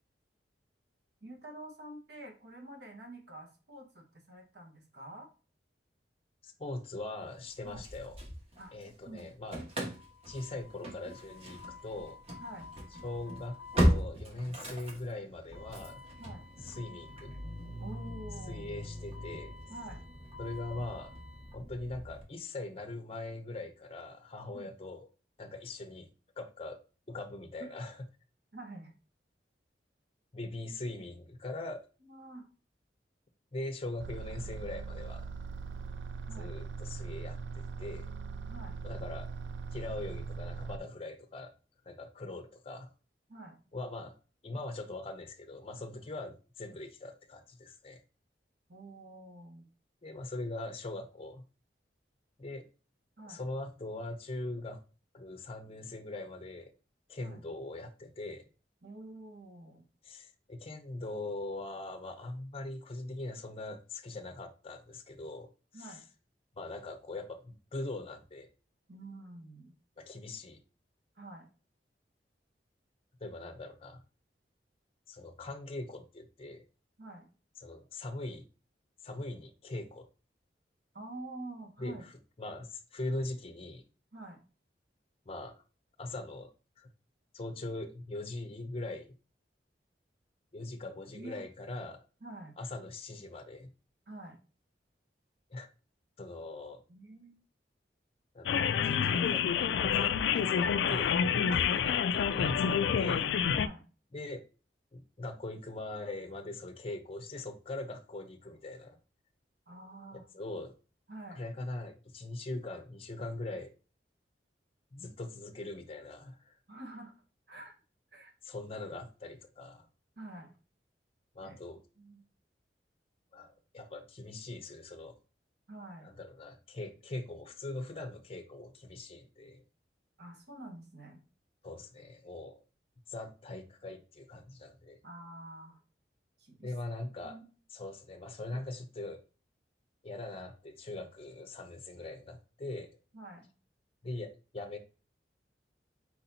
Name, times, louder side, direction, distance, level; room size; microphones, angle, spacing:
voice 1, 1.2-5.3 7.6-7.8 8.6-9.3 12.4-12.7 16.2-16.5 17.8-18.7 19.7-20.0 24.5-24.7 28.5-28.9 32.0-32.5 36.3-36.5 38.4-38.8 43.3-43.6 48.7-49.7 53.2-53.4 57.2-57.4 58.8-59.8 65.7-66.0 68.9-69.7 71.1-71.5 77.0-77.3 80.9-82.1 84.1-84.4 91.1-91.5 92.2-92.6 94.1-94.4 96.9-97.4 101.4-101.7 103.5-103.8 109.7-110.2 111.1-111.4 116.7-117.1 117.5-117.7 118.1-118.3 120.2-120.5 121.4-121.6 122.0-122.2 125.7-126.1 130.2-131.2 135.0-135.8 136.4-136.7 137.2-137.4 143.1-143.5, right 2 dB, 65° right, 1.3 m, -47 dB
voice 2, 6.4-8.2 8.7-9.6 10.3-12.2 13.0-16.1 16.6-17.4 18.5-19.5 20.4-21.1 21.5-25.1 25.4-26.1 26.4-26.8 27.1-28.0 30.3-31.8 33.5-35.3 36.3-38.1 38.8-39.3 39.7-41.5 41.9-42.9 43.7-44.1 44.4-48.0 50.0-51.4 52.4-52.7 53.3-54.8 55.1-56.7 57.1-58.5 60.0-65.5 65.8-66.0 66.6-68.5 70.0-70.6 73.2-74.0 75.1-76.6 77.6-78.4 79.0-80.1 81.8-82.1 82.4-83.8 85.3-85.6 86.0-86.9 87.3-89.1 90.5-92.0 92.6-93.7 95.5-95.7 96.2-96.8 98.3-101.2 101.6-103.2 104.1-104.4 104.9-109.0 110.1-110.7 111.3-113.7 114.9-116.6 118.4-119.9 121.3-121.8 123.3-125.1 126.0-129.6 131.6-132.6 133.1-135.0 136.6-137.4 137.7-139.2 140.0-143.0 144.0-144.8, left 2 dB, 35° left, 0.6 m, -41 dB
Engine starting / Slam, 7.5-8.9 9.2-22.2, equal, 35° right, 1.3 m, -37 dB
sound 1, 34.0-40.8, right 4 dB, 85° right, 0.3 m, -40 dB
sound 2, 98.5-103.7, left 7 dB, 80° left, 0.3 m, -28 dB
4.3 x 4.1 x 2.7 m
head